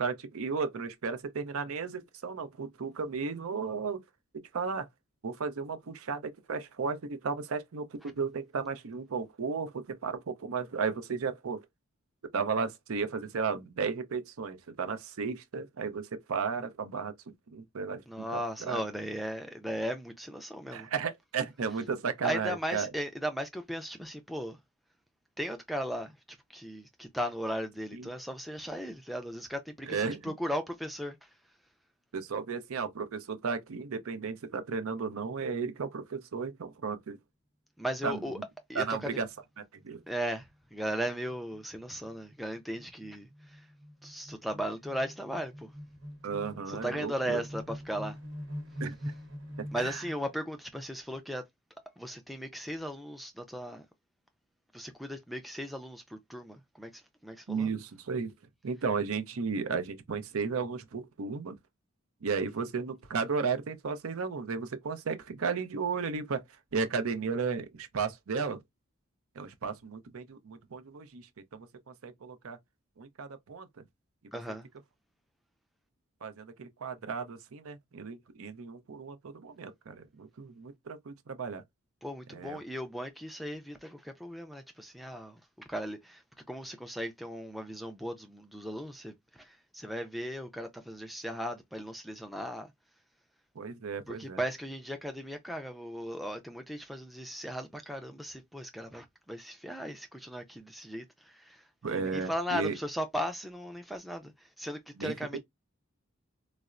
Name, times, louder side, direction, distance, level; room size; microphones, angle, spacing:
voice 1, 0.0-4.0 4.3-4.9 5.2-11.6 12.3-17.1 17.5-18.3 18.6-18.8 20.7-22.9 27.9-28.1 29.9-30.3 32.1-37.2 38.0-38.2 38.7-39.3 39.8-40.0 46.2-47.4 48.8-49.1 49.8-50.0 57.5-58.3 58.6-61.6 62.2-66.4 66.7-68.6 69.4-71.3 71.5-72.6 73.0-73.8 76.2-81.6 82.3-82.6 93.6-94.4 101.8-102.8 105.0-105.1, right 5 dB, 85° right, 0.6 m, -34 dB
voice 2, 18.1-20.9 22.2-24.6 25.4-26.1 26.5-31.2 37.8-38.4 38.7-39.2 40.1-43.7 44.0-45.7 46.7-48.2 49.7-51.4 52.0-53.8 54.7-57.7 74.3-74.7 82.0-85.4 85.7-86.2 86.5-92.7 94.1-105.4, equal, ahead, 0.3 m, -37 dB
sound 1, 39.8-40.1 40.4-40.6 40.8-50.5, equal, 65° right, 1.0 m, -45 dB
4.1 x 2.0 x 2.4 m
head